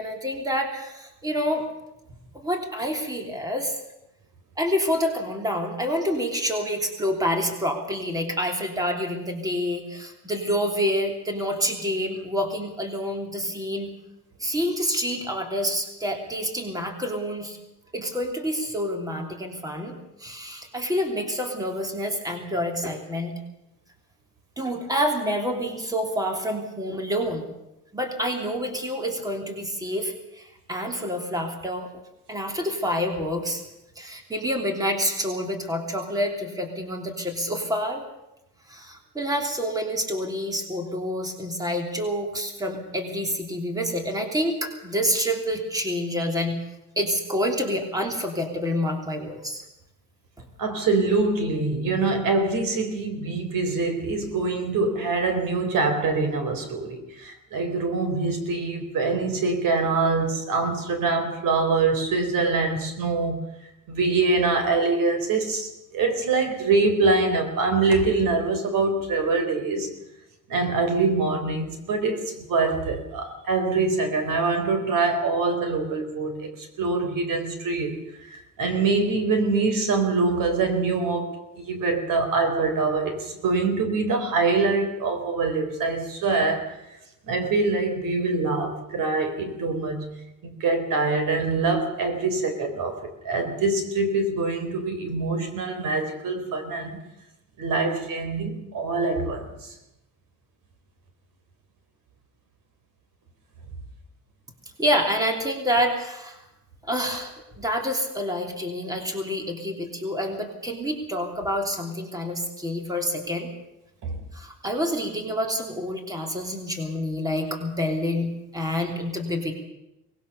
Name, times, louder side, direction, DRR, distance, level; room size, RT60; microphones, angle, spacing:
voice 1, 0.0-1.7 2.3-3.8 4.6-13.9 14.4-17.6 17.9-23.3 24.6-27.5 27.9-31.9 32.3-33.7 34.0-38.1 38.7-46.6 47.0-49.6 104.8-106.4 106.8-113.5 114.3-119.5, equal, 10° right, 3 dB, 3.1 m, -28 dB
voice 2, 50.6-63.4 63.9-69.9 70.5-78.0 78.3-86.7 87.3-90.2 90.4-97.0 97.6-99.7 114.0-114.2, right 3 dB, 85° right, 7 dB, 4.4 m, -24 dB
23.5 x 20.0 x 6.8 m, 0.90 s
cardioid pair, 175°, 32 cm